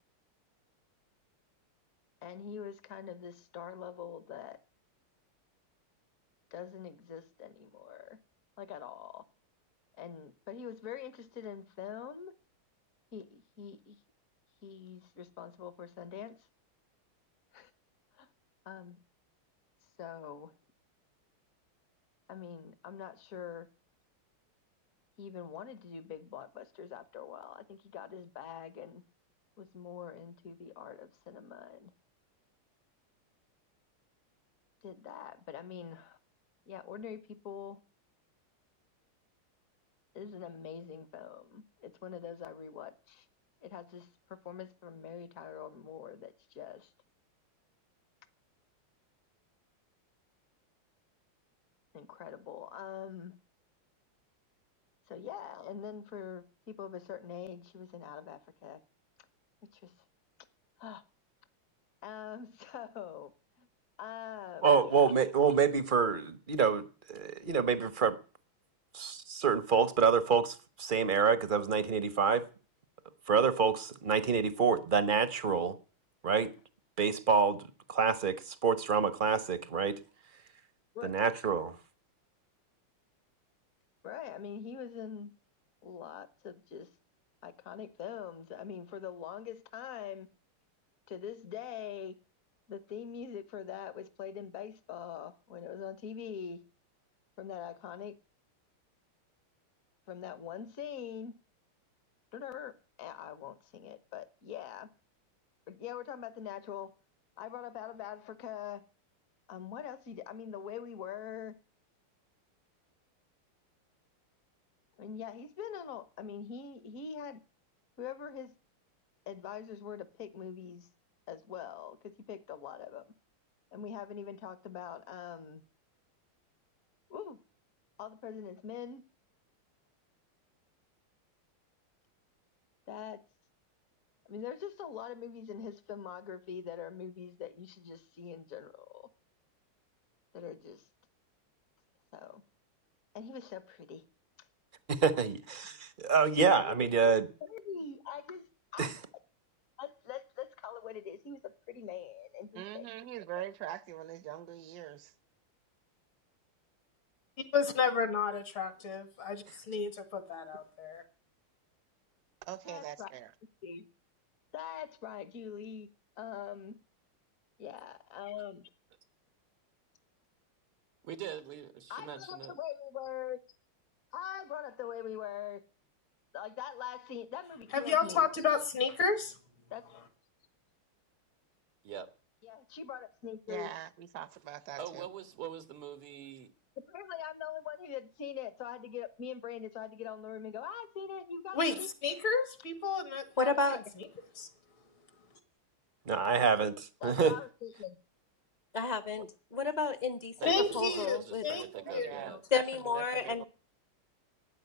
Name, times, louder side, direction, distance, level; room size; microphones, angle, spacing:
voice 1, 2.2-4.6 6.5-8.2 8.6-9.2 10.0-12.3 13.1-14.0 14.6-16.5 17.5-17.7 18.1-18.3 18.6-19.0 20.0-20.5 22.3-23.7 25.2-29.1 29.6-31.9 34.8-36.2 36.7-37.8 40.1-43.3 43.6-46.9 51.9-53.4 55.1-58.8 59.7-59.9 60.8-61.0 62.0-63.7 64.0-65.1 80.9-81.1 84.0-85.3 85.8-86.9 87.4-90.3 91.1-92.2 92.7-96.6 97.4-98.2 100.1-101.4 102.3-104.9 105.7-106.9 107.4-108.9 109.5-111.6 115.0-117.4 118.0-118.5 119.3-120.9 121.3-123.2 123.7-125.6 127.1-127.4 128.0-129.0 132.9-133.2 134.2-139.1 140.3-140.8 142.1-142.4 143.1-144.0 146.6-147.1 147.4-148.9 149.8-152.9 153.4-153.5 162.6-163.1 163.6-163.9 164.5-165.9 166.2-166.8 167.6-168.7 171.9-173.4 174.1-175.6 176.3-178.3 179.7-180.0 182.4-183.7 186.9-191.9 193.5-193.6 197.0-198.0, left 9 dB, 45° left, 1.3 m, -43 dB
voice 2, 64.6-66.8 67.1-68.2 68.9-72.5 73.3-75.8 76.2-76.5 77.0-80.0 81.0-81.8 144.9-147.3 148.8-148.9 196.1-197.3, right 6 dB, 35° right, 0.8 m, -27 dB
voice 3, 152.5-155.1 162.5-163.3 183.5-185.1 201.7-203.4, right 13 dB, 60° right, 1.1 m, -43 dB
voice 4, 157.5-161.0 177.7-179.3 191.5-191.7 192.0-193.5 194.4-194.5 200.4-202.4, left 5 dB, 70° left, 2.8 m, -31 dB
voice 5, 171.0-172.5 181.8-182.1 184.7-186.5 200.4-202.4, right 9 dB, 90° right, 2.3 m, -44 dB
voice 6, 193.4-193.8 198.7-199.3 199.5-201.4 202.5-203.4, left 4 dB, 30° left, 0.8 m, -31 dB
13.0 x 9.3 x 9.4 m
omnidirectional pair, 2.4 m